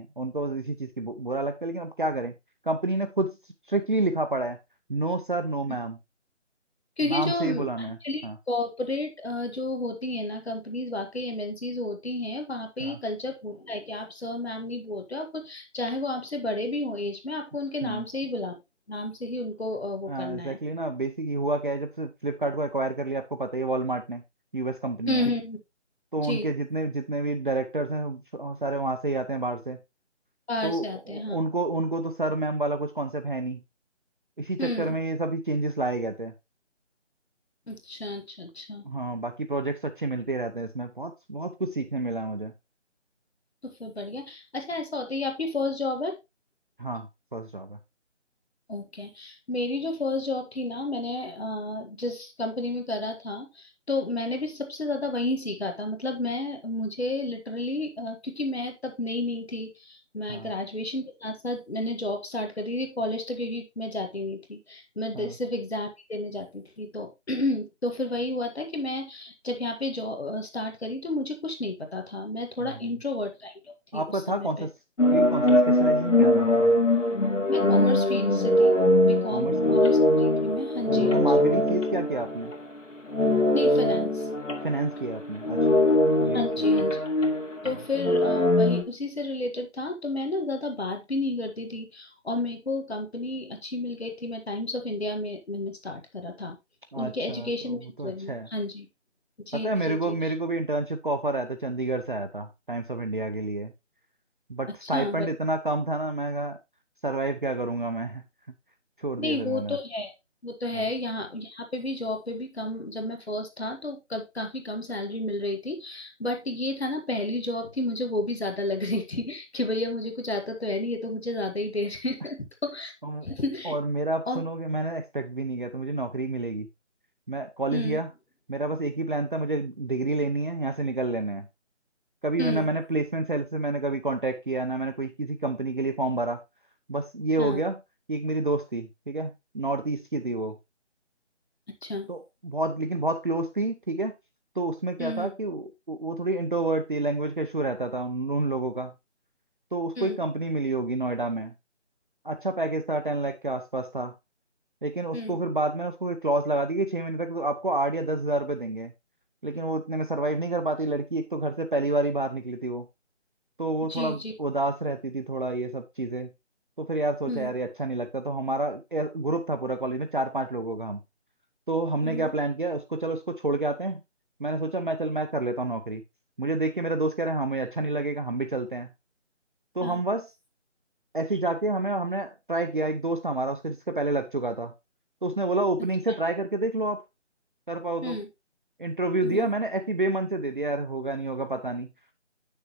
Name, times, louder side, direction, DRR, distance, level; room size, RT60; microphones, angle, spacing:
voice 1, 0.0-2.3 2.7-3.4 3.7-4.6 4.9-6.0 7.0-8.0 8.2-8.4 12.8-13.0 17.8-18.0 20.1-24.2 24.5-25.3 26.1-29.8 30.6-33.6 34.4-36.3 38.8-42.5 46.8-47.8 60.3-60.5 65.1-65.3 72.6-72.9 73.9-74.7 75.1-76.7 79.3-79.5 80.9-82.5 84.6-85.8 86.2-86.7 96.9-98.5 99.5-103.7 104.5-106.6 107.0-108.2 109.0-109.8 110.7-110.8 123.0-123.3 123.6-126.7 127.3-128.1 128.5-131.5 132.2-136.4 136.9-137.8 138.1-140.6 142.1-144.1 144.6-148.9 149.7-151.5 152.2-154.1 154.8-158.9 159.4-162.9 163.6-166.3 166.8-171.0 171.7-174.0 174.4-176.0 176.4-178.9 179.7-180.3 181.1-184.7 185.2-187.0 187.7-188.2 188.8-191.9, right 2 dB, 45° right, 8 dB, 0.6 m, -29 dB
voice 2, 7.0-18.6 18.9-20.6 25.1-25.6 26.2-26.5 30.5-31.4 34.6-35.0 37.7-38.8 43.6-46.2 48.7-73.5 73.9-74.7 77.5-78.8 79.0-81.4 83.5-84.3 86.3-87.0 87.6-96.6 96.9-98.9 99.5-100.3 104.8-105.3 109.2-110.1 110.4-122.9 123.2-123.7 124.3-124.4 127.7-128.0 132.4-132.7 137.4-137.6 141.8-142.1 145.0-145.3 150.0-150.2 155.1-155.4 163.9-164.3 167.3-167.5 172.0-172.3 179.8-180.0 188.0-188.3 189.2-189.5, left 2 dB, 60° left, 4 dB, 1.7 m, -31 dB
sound 1, 75.0-82.8 83.1-88.8, left 1 dB, 85° left, 2.0 m, -22 dB
7.7 x 6.5 x 3.0 m, 0.23 s
figure-of-eight pair, 165°, 36 cm